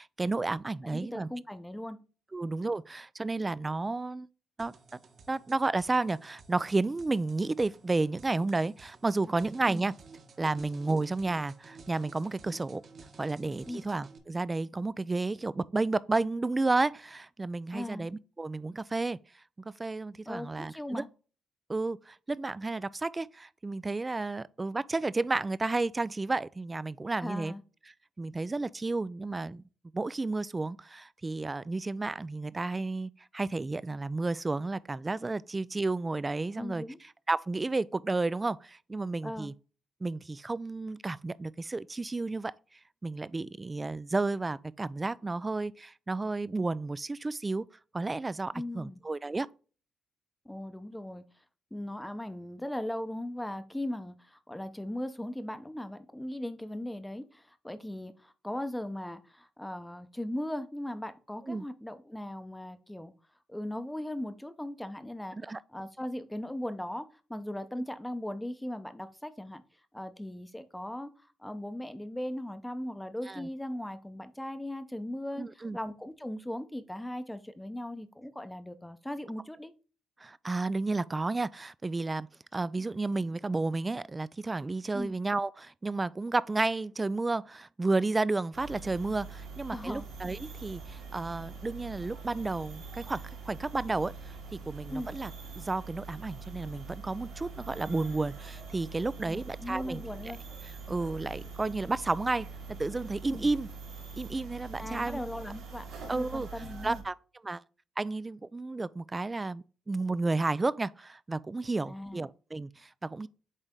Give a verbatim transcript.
cái nỗi ám ảnh Vẫn nghĩ đấy tới và khung mình cảnh đấy luôn. ừ, đúng rồi, cho nên là nó nó nó nó nó, gọi là, sao nhỉ? Nó khiến mình nghĩ tới về những ngày hôm đấy. Mặc dù có những ngày Ừm. nha, là mình ngồi trong nhà, nhà mình có một cái cửa sổ, gọi là, để thi Ừm. thoảng ra đấy có một cái ghế, kiểu, bập bênh, bập bênh, đung đưa ấy, là mình hay ra đấy À. mình ngồi mình uống cà phê, uống cà phê xong thi Ờ, thoảng cũng là chill lướt mà. ừ, lướt mạng hay là đọc sách ấy. Thì mình thấy là, ừ, bắt chước ở trên mạng người ta hay trang trí vậy, thì nhà mình cũng làm như thế. À. Mình thấy rất là chill, nhưng mà mỗi khi mưa xuống thì, ờ, như trên mạng thì người ta hay hay thể hiện rằng là mưa xuống là cảm giác rất là chill chill, ngồi đấy xong Ừm, rồi đúng. đọc nghĩ về cuộc đời, đúng không? Nhưng mà mình Ờ. thì mình thì không cảm nhận được cái sự chill chill như vậy, mình lại bị, ờ, rơi vào cái cảm giác nó hơi nó hơi buồn một xíu chút xíu, có lẽ là do ảnh hưởng Ừm. hồi đấy á. Ồ, đúng rồi. Nó ám ảnh rất là lâu, đúng không? Và khi mà, gọi là, trời mưa xuống thì bạn lúc nào bạn cũng nghĩ đến cái vấn đề đấy. Vậy thì có bao giờ mà, ờ, trời mưa nhưng mà bạn có cái Ừm. hoạt động nào mà, kiểu, ừ, nó vui hơn một chút không? Chẳng hạn như là, ờ, xoa dịu cái nỗi buồn đó, mặc dù là tâm trạng đang buồn đi, khi mà bạn đọc sách chẳng hạn, ờ, thì sẽ có, ờ, bố mẹ đến bên hỏi thăm hoặc là đôi À. khi ra ngoài cùng bạn trai đi ha, trời mưa, Ừm, ừm. lòng cũng trùng xuống thì cả hai trò chuyện với nhau thì cũng, gọi là, được, ờ, xoa dịu một chút đi. À, đương nhiên là có nha. Bởi vì là, ờ, ví dụ như mình với cả bồ mình ấy, là thi thoảng đi chơi Ừm. với nhau, nhưng mà cũng gặp ngay trời mưa, vừa đi ra đường phát là trời mưa. Nhưng mà cái Ờ. lúc đấy thì, ờ, đương nhiên là lúc ban đầu, cái khoảng khắc khoảnh khắc ban đầu ấy, thì của mình nó Ừm. vẫn là do cái nỗi ám ảnh, cho nên là mình vẫn có một chút nó, gọi là, buồn buồn. Thì cái lúc Ừm, đấy bạn trai mưa mình thì buồn lại luôn. ừ, lại coi như là bắt sóng ngay, là tự dưng thấy im Ừm. im, im im thế là bạn À, bắt trai đầu lo lắng cho bạn, ừ, quan tâm, đúng lo không? lắng nhưng mà anh ấy thì cũng được một cái là, ừm, một người hài hước nha, và cũng hiểu À. hiểu mình và cũng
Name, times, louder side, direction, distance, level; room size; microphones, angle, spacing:
voice 1, 0.0-1.3 2.3-4.3 4.6-4.7 5.3-9.9 10.4-12.8 13.2-19.2 19.6-21.0 21.7-27.5 28.2-29.6 29.9-36.8 37.3-39.5 40.0-42.5 43.0-47.6 47.9-49.5 61.5-61.7 65.4-65.6 73.3-73.5 75.4-75.8 80.2-82.3 82.5-100.0 100.9-103.7 104.2-105.2 106.1-106.5 106.8-107.1 107.4-107.6 108.0-113.3, right 3 dB, 20° right, 0.3 m, -32 dB
voice 2, 0.8-2.0 9.7-9.9 13.6-13.8 17.7-18.1 20.3-21.1 27.2-27.6 36.6-37.0 39.2-39.5 48.5-49.0 50.4-51.2 51.7-63.1 63.5-65.4 65.7-69.6 69.9-71.1 71.4-79.7 84.9-85.2 89.7-90.1 94.9-95.1 99.2-100.4 103.3-103.5 104.8-107.0 111.8-112.2, left 1 dB, 5° left, 0.7 m, -38 dB
sound 1, 4.6-14.2, right 4 dB, 50° right, 1.3 m, -54 dB
sound 2, 88.5-107.0, right 4 dB, 80° right, 2.9 m, -44 dB
8.2 x 3.3 x 3.7 m
cardioid pair, 90°, 0 cm